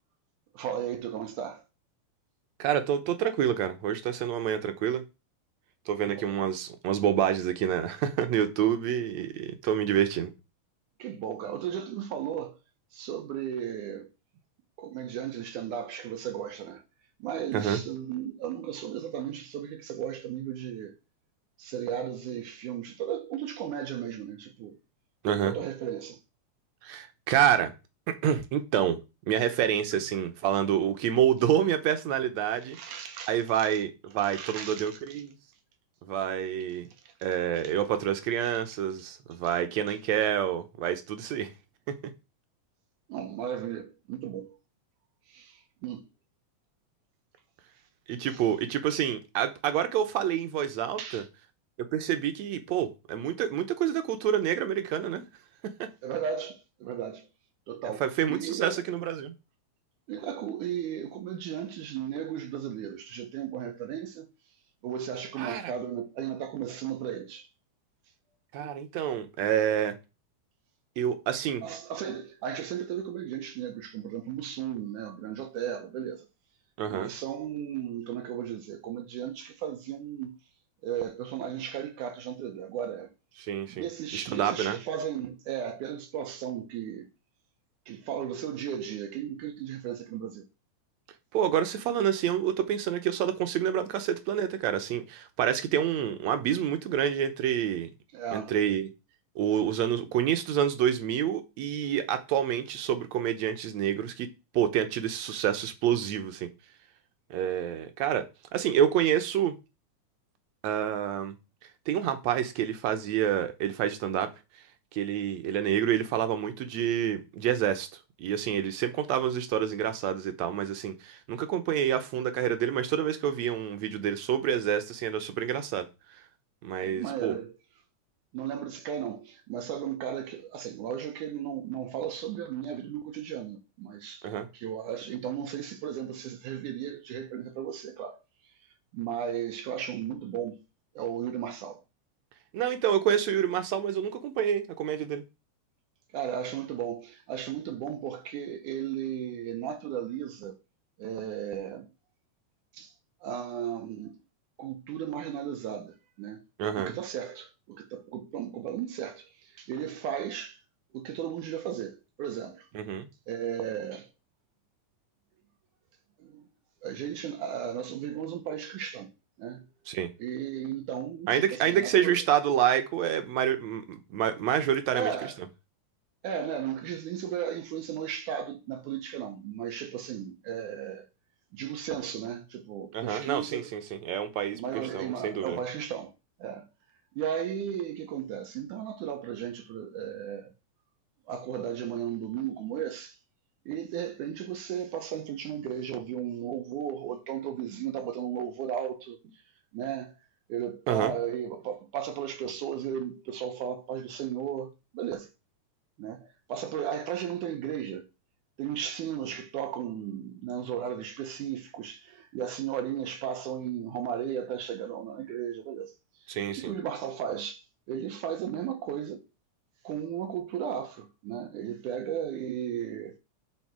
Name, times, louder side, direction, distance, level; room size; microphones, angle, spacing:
voice 1, 0.5-1.6 6.0-6.3 11.0-12.6 12.9-14.1 14.8-16.8 17.2-21.0 21.6-24.8 25.4-26.2 32.7-33.8 34.2-34.9 43.1-44.6 45.3-46.1 48.3-48.4 51.0-51.2 56.0-57.3 57.7-58.8 60.1-64.3 64.8-67.5 71.6-76.3 76.9-80.3 80.8-83.1 83.7-87.1 87.9-90.5 98.1-98.5 126.8-127.6 128.3-134.3 134.5-138.2 138.9-140.6 141.0-141.8 146.1-150.6 151.0-151.9 152.7-152.9 153.2-154.2 154.6-156.4 156.8-160.6 160.9-162.7 163.3-164.1 166.2-166.5 166.8-169.1 169.4-169.6 170.2-172.2 174.9-175.4 176.2-181.1 181.5-183.7 184.5-186.1 186.4-186.7 187.1-190.5 191.3-193.2 193.7-199.2 199.7-200.1 200.5-205.3 206.0-208.1 208.6-215.9 216.5-219.2 219.8-223.1, right 9 dB, 85° right, 2.7 m, -35 dB
voice 2, 2.6-5.0 5.9-10.3 17.5-17.8 25.2-25.5 26.8-27.7 28.1-29.0 29.3-32.8 33.3-35.4 36.0-36.9 37.2-41.5 41.9-42.0 48.1-51.2 51.8-55.3 55.6-55.9 58.0-59.3 65.4-65.7 68.5-70.0 71.0-71.6 76.8-77.1 83.4-83.9 84.1-84.8 91.3-97.9 98.3-98.9 99.4-104.3 104.5-106.5 107.3-109.5 110.6-111.3 111.9-114.3 114.9-117.9 118.2-125.9 126.6-127.3 134.2-134.5 142.5-145.2 156.6-156.9 162.7-163.1 169.9-170.1 171.3-175.3 182.9-185.6 200.9-201.1 216.3-216.7, right 10 dB, 70° right, 2.1 m, -28 dB
10.0 x 4.1 x 6.1 m
omnidirectional pair, 3.4 m